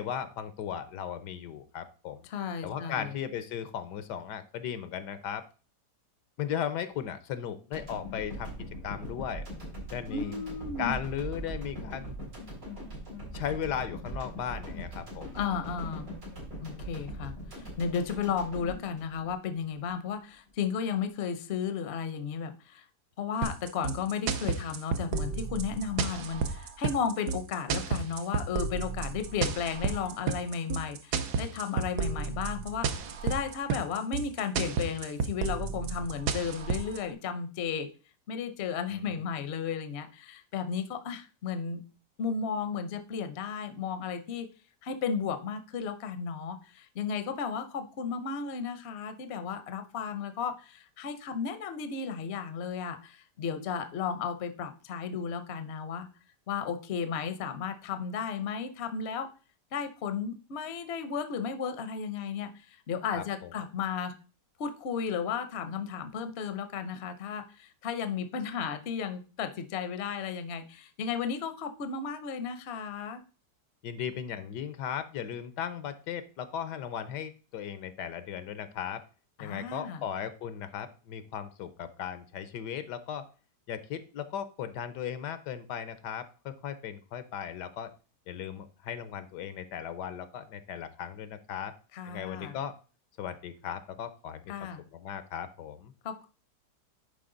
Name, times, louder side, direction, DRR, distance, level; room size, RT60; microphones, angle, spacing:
voice 1, 0.0-2.3 2.6-5.5 6.4-9.4 9.9-10.4 10.8-12.1 13.3-15.4 38.9-39.2 63.1-63.5 73.8-79.0 79.4-83.3 83.7-87.9 88.3-91.7 92.1-92.8 93.2-95.9, left 9 dB, 75° left, 12 dB, 1.3 m, -37 dB
voice 2, 2.2-3.2 10.1-11.0 15.3-16.1 16.6-22.9 23.2-37.9 38.3-41.8 42.2-44.5 44.8-56.1 56.5-59.3 59.7-64.1 64.6-73.2 79.4-80.0 91.9-92.6 94.5-94.8 96.0-96.3, left 6 dB, 50° left, 10 dB, 0.8 m, -34 dB
sound 1, 7.7-19.9, equal, 85° right, 5.0 m, -41 dB
sound 2, 23.4-37.0, right 5 dB, 70° right, 1.3 m, -32 dB
10.5 x 4.5 x 3.8 m, 0.36 s
omnidirectional pair, 1.9 m